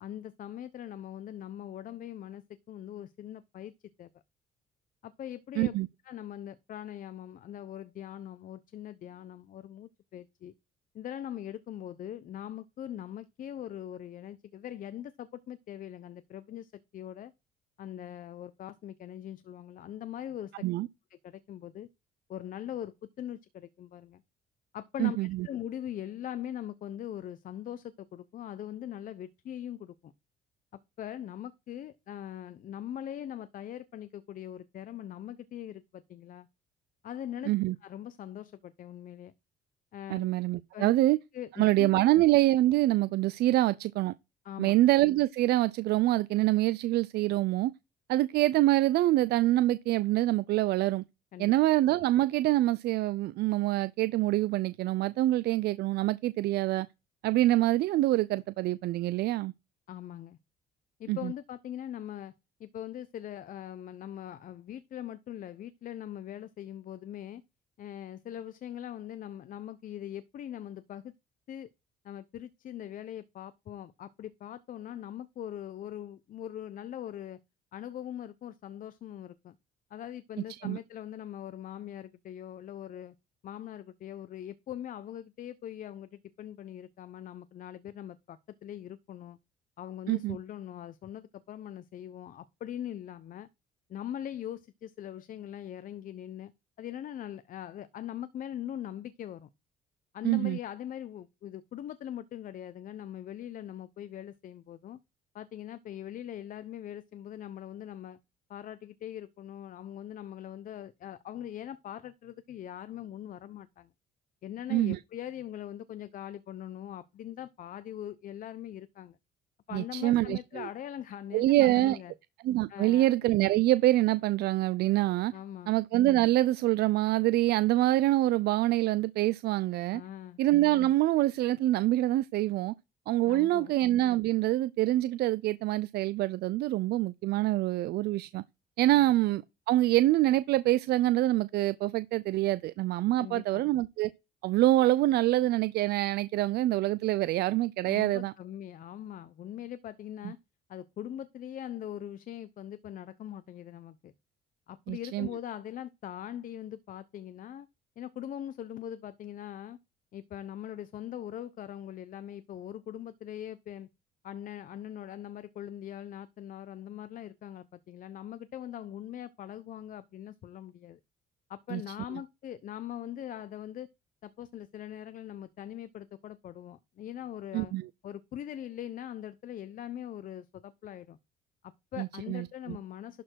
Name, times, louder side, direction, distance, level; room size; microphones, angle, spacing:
voice 1, 0.0-3.7 4.0-4.1 5.0-5.8 6.0-10.5 10.9-17.3 17.8-20.7 21.2-21.9 22.3-24.2 24.7-30.1 30.7-36.5 37.0-39.3 39.9-40.3 40.7-40.9 41.3-42.0 44.4-44.7 51.3-51.5 59.9-60.4 61.0-62.3 62.6-67.4 67.8-71.1 71.5-71.7 72.0-77.4 77.7-79.5 79.9-83.1 83.4-89.4 89.8-93.5 93.9-96.5 96.8-99.5 100.1-105.0 105.3-108.2 108.5-113.9 114.4-119.2 119.7-122.1 122.7-123.1 125.3-125.8 129.9-130.4 133.2-133.7 138.9-139.1 143.2-143.7 147.8-150.4 150.7-154.1 154.7-157.7 158.0-159.8 160.1-163.9 164.2-171.0 171.5-173.9 174.2-177.7 178.0-181.2 181.6-183.2, left 11 dB, 55° left, 0.8 m, -41 dB
voice 2, 5.6-5.9 20.6-20.9 25.0-25.5 37.5-37.8 40.1-41.2 41.6-44.1 44.6-47.7 48.1-51.0 51.4-56.9 57.2-59.5 61.1-61.3 80.6-80.8 90.1-90.4 100.2-100.6 114.7-115.0 119.7-120.7 121.3-122.0 122.4-125.3 125.7-130.0 130.4-132.7 133.1-138.4 138.8-139.4 139.7-144.1 144.4-148.3 154.9-155.3 171.7-171.8 177.5-177.9 182.0-182.8, right 16 dB, 70° right, 0.5 m, -25 dB
11.5 x 4.2 x 4.6 m
cardioid pair, 110°, 17 cm